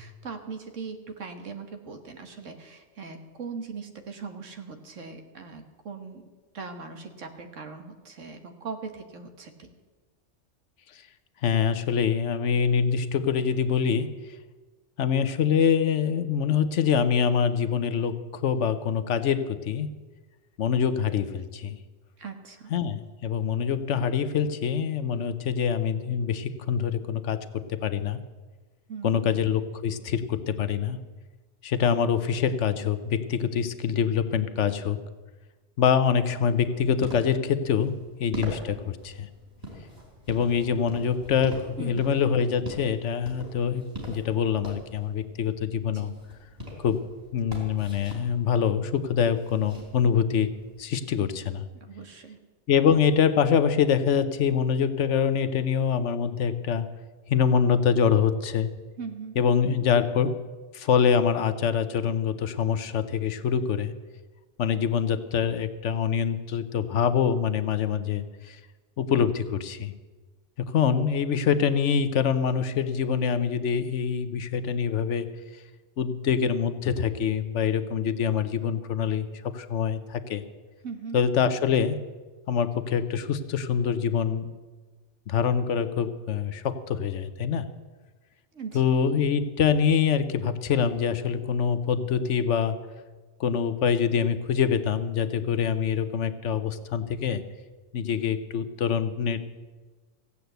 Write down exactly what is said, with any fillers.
তো আপনি যদি একটু কাইন্ডলি আমাকে বলতেন আসলে অ্যা কোন জিনিসটাতে সমস্যা হচ্ছে, অ্যা কোনটা মানসিক চাপের কারণ হচ্ছে এবং কবে থেকে হচ্ছে ঠিক? হ্যাঁ, আসলেই আমি নির্দিষ্ট করে যদি বলি, আমি আসলে মনে হচ্ছে যে আমি আমার জীবনের লক্ষ্য বা কোনো কাজের প্রতি মনোযোগ হারিয়ে ফেলছি। আচ্ছা। হ্যাঁ? এবং মনোযোগটা হারিয়ে ফেলছি মনে হচ্ছে যে আমি দে বেশিক্ষণ ধরে কোনো কাজ করতে পারি না। হুম, কোনো কাজের লক্ষ্য স্থির করতে পারি না। সেটা আমার অফিসের কাজ হোক, ব্যক্তিগত স্কিল ডেভেলপমেন্ট কাজ হোক বা অনেক সময় ব্যক্তিগত কাজের ক্ষেত্রেও এই জিনিসটা ঘটছে। এবং এই যে মনোযোগটা খুব হুম, এলোমেলো হয়ে যাচ্ছে এটা তো যেটা বললাম আরকি আমার ব্যক্তিগত জীবনেও খুব উম মানে ভালো সুখদায়ক কোনো অনুভূতি সৃষ্টি করছে না। অবশ্যই। এবং এটার পাশাপাশি দেখা যাচ্ছে এই মনোযোগটার কারণে এটা নিয়েও আমার মধ্যে একটা হীনমন্যতা জড়ো হচ্ছে হুম, হুম, এবং যার প ফলে আমার আচার-আচরণগত সমস্যা থেকে শুরু করে মানে জীবনযাত্রার একটা অনিয়ন্ত্রিত ভাবও মানে মাঝে, মাঝে উপলব্ধি করছি। এখন এই বিষয়টা নিয়েই কারণ মানুষের জীবনে আমি যদি এই বিষয়টা নিয়ে এভাবে উদ্বেগের মধ্যে থাকি বা এরকম যদি আমার জীবন প্রণালী সবসময় থাকে, হুম, হুম। তাহলে তো আসলে আমার পক্ষে একটা সুস্থ সুন্দর জীবন ধারণ করা খুব আ শক্ত হয়ে যায়, তাই না? তো জি। এইটা নিয়েই আরকি ভাবছিলাম যে আসলে কোনো পদ্ধতি বা কোনো উপায় যদি আমি খুঁজে পেতাম যাতে করে আমি এরকম একটা অবস্থান থেকে নিজেকে একটু উত্তরণের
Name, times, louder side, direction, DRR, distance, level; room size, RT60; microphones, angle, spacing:
voice 1, 0.0-6.2 6.5-9.7 22.2-22.7 28.9-29.3 41.8-42.1 45.9-46.1 51.8-52.4 59.0-59.4 80.8-81.2 88.5-88.9, right 5 dB, 80° right, 6 dB, 1.7 m, -40 dB
voice 2, 11.4-14.2 15.0-19.9 20.6-21.8 22.7-28.2 29.0-31.0 31.6-35.0 35.8-39.3 40.3-46.1 46.8-47.0 47.3-50.5 50.8-51.7 52.7-56.9 57.3-58.7 59.4-60.4 60.7-63.9 64.6-68.6 69.0-69.9 70.6-75.3 76.0-80.4 81.1-82.0 82.5-84.5 85.3-87.6 88.7-92.8 93.4-97.4 97.9-99.4, left 7 dB, 70° left, 12 dB, 1.1 m, -25 dB
sound 1, 36.0-50.8, equal, 30° right, 3.6 m, -43 dB
15.5 x 8.3 x 8.0 m, 1.3 s
omnidirectional pair, 1.3 m